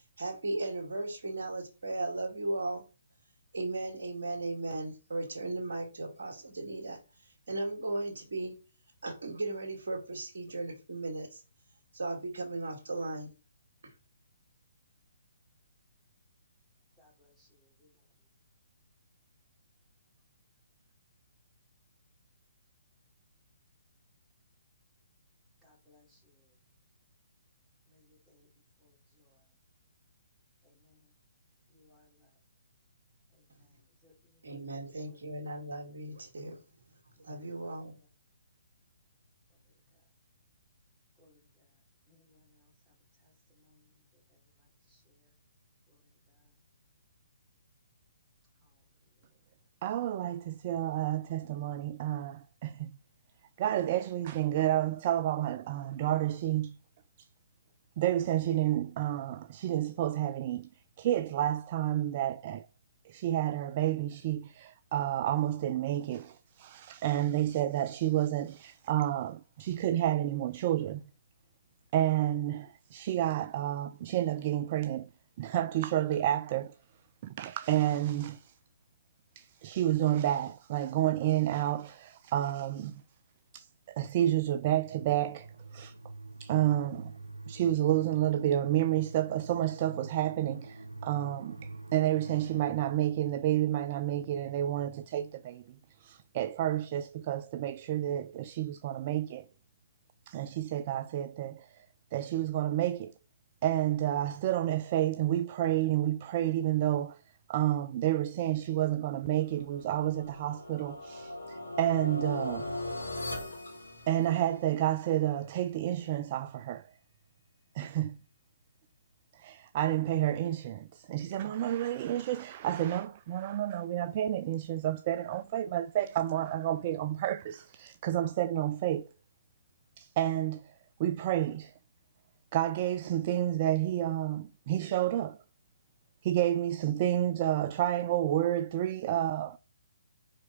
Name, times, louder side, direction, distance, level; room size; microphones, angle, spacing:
voice 1, 0.2-2.9 3.5-7.0 7.5-8.6 9.0-11.4 11.9-13.3 13.8-13.9 34.4-36.6 37.2-38.0, right 2 dB, 60° right, 2.3 m, -36 dB
voice 2, 17.0-17.5 25.6-26.5 27.9-29.5 30.6-31.1 31.7-32.4 33.3-35.2 37.1-37.5 38.0-38.1 39.5-40.0 41.2-41.8 42.1-45.3 45.9-46.6 48.6-49.3, left 2 dB, 5° right, 2.8 m, -69 dB
voice 3, 49.8-53.0 53.6-56.8 57.2-57.3 58.0-60.7 61.0-62.7 63.1-71.0 71.9-75.1 75.4-76.7 77.2-78.5 79.4-83.0 83.5-85.5 85.7-85.9 86.4-87.1 87.5-95.6 96.0-99.5 100.3-101.9 102.1-103.1 103.6-107.2 107.5-112.7 114.1-116.9 117.7-118.2 119.3-129.1 130.0-130.7 131.0-131.7 132.5-135.4 136.2-139.6, right 12 dB, 35° right, 0.3 m, -30 dB
sound 1, 84.7-92.6, right 2 dB, 85° right, 1.2 m, -46 dB
sound 2, 109.5-114.7, left 2 dB, 75° left, 2.3 m, -39 dB
5.3 x 5.0 x 4.1 m
figure-of-eight pair, 135°, 0 cm